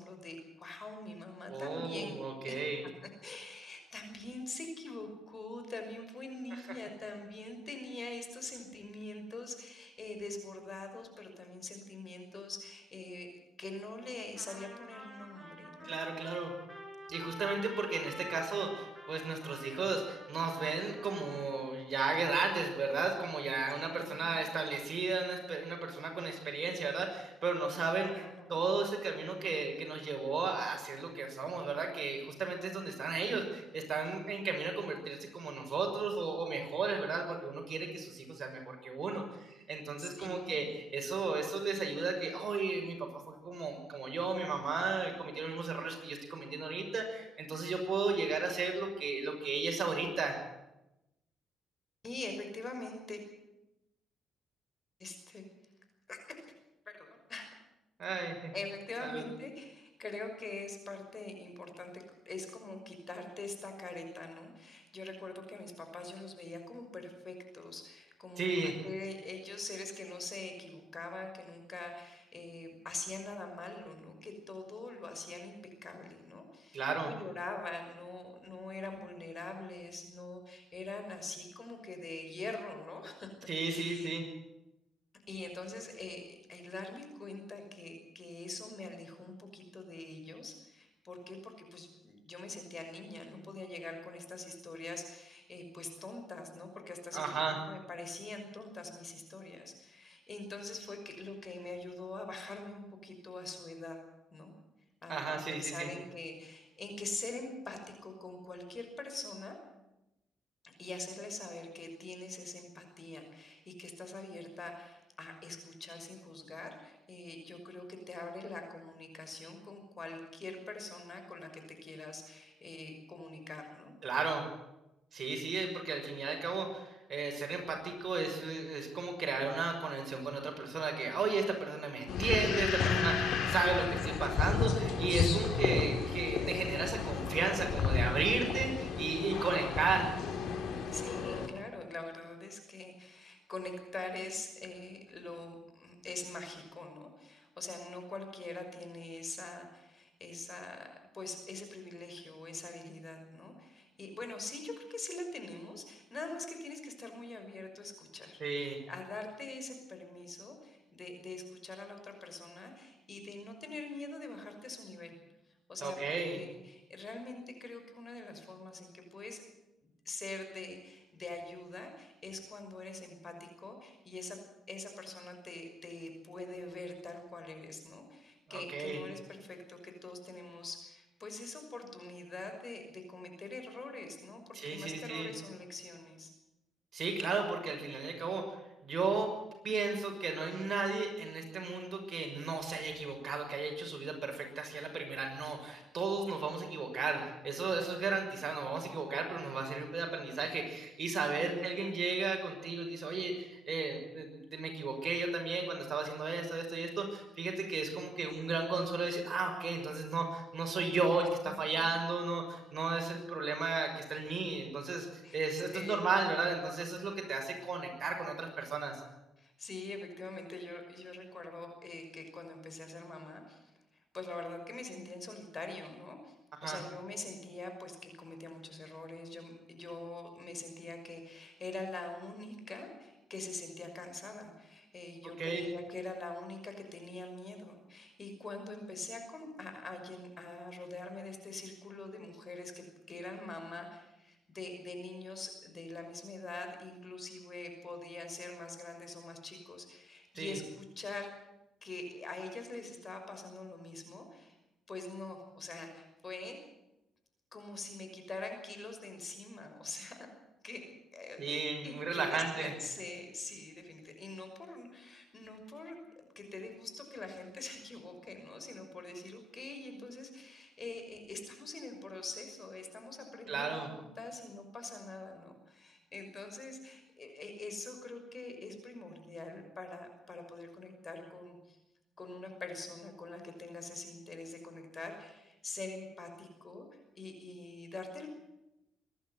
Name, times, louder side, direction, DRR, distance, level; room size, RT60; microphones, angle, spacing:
voice 1, 0.0-2.6 3.2-13.3 13.6-15.9 23.9-24.4 28.0-28.5 40.0-40.7 52.0-53.2 55.0-55.4 56.1-56.4 56.9-57.5 58.5-75.6 75.8-83.3 83.7-84.1 85.3-104.0 104.3-104.5 105.0-109.6 110.6-123.9 139.4-140.0 140.9-150.9 151.1-165.2 165.7-169.4 169.8-174.4 174.7-186.3 201.3-202.1 211.4-211.8 215.2-215.4 215.7-216.0 219.4-223.7 224.1-226.4 226.6-251.3 251.8-254.6 254.9-256.6 257.5-260.1 260.6-281.8 282.2-286.9 287.2-288.3, left 3 dB, 35° left, 5 dB, 5.8 m, -45 dB
voice 2, 1.5-2.8 15.8-16.5 17.1-50.4 58.0-58.5 59.0-59.2 68.4-68.7 76.7-77.1 83.5-84.2 97.1-97.6 105.1-105.9 124.0-124.4 125.1-140.1 158.4-158.8 165.8-166.4 178.5-179.0 184.5-185.3 186.9-189.3 189.6-219.0 226.6-226.8 235.4-235.6 250.3-250.6 261.4-262.7 273.5-273.9, right 4 dB, 45° right, 3 dB, 6.3 m, -35 dB
Trumpet, 14.4-21.7, equal, 5° right, 6.7 m, -49 dB
sound 1, 132.1-141.5, left 6 dB, 80° left, 2.7 m, -33 dB
24.0 x 11.5 x 9.8 m, 0.92 s
cardioid pair, 90°, 0 cm